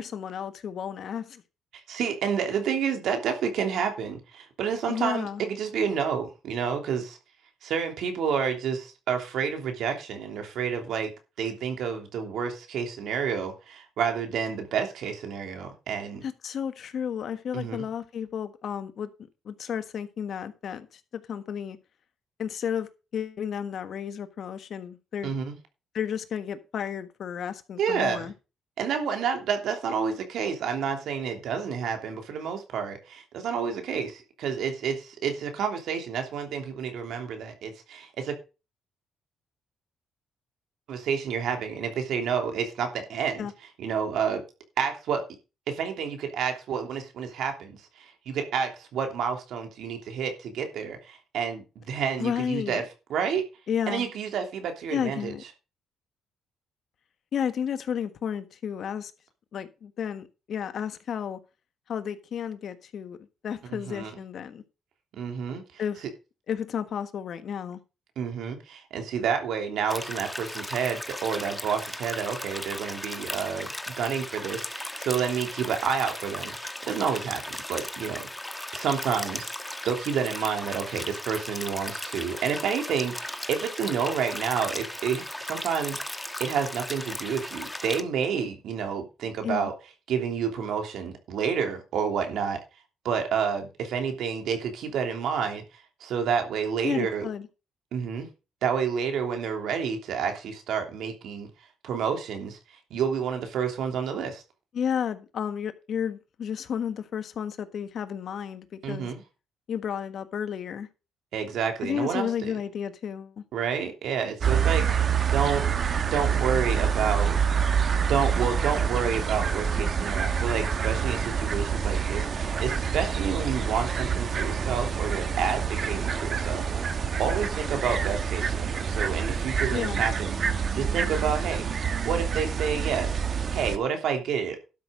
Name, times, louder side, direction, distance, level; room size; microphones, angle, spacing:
voice 1, 0.0-1.4 4.9-5.4 16.2-19.1 19.4-20.9 21.1-21.8 22.4-25.3 25.9-28.3 43.4-43.5 52.2-52.8 53.7-54.0 54.9-55.4 57.3-59.1 59.5-61.4 61.9-63.2 63.4-64.6 65.8-66.0 66.5-67.8 89.4-89.7 96.8-97.5 104.7-109.1 109.7-110.9 111.8-113.4 129.7-130.0, left 8 dB, 60° left, 1.4 m, -32 dB
voice 2, 1.9-7.2 7.6-11.1 11.4-16.2 17.5-17.9 25.2-25.6 27.8-28.2 28.8-38.3 40.9-43.5 43.8-44.4 44.8-45.2 45.7-52.8 53.1-53.4 53.9-55.3 63.7-64.1 65.2-65.8 68.2-77.4 77.7-78.3 78.7-86.0 86.4-89.7 90.1-92.6 93.0-95.6 96.0-97.3 97.9-98.3 98.6-101.5 101.8-104.4 108.8-109.2 111.3-112.5 113.5-114.9 115.3-115.6 116.1-117.3 118.1-126.9 127.2-131.7 132.0-133.2 133.5-134.6, right 7 dB, 75° right, 3.1 m, -29 dB
sound 1, 69.9-88.0, left 1 dB, 5° left, 1.3 m, -36 dB
sound 2, 114.4-133.8, right 7 dB, 50° right, 1.3 m, -27 dB
12.0 x 6.3 x 5.2 m
cardioid pair, 90°, 0 cm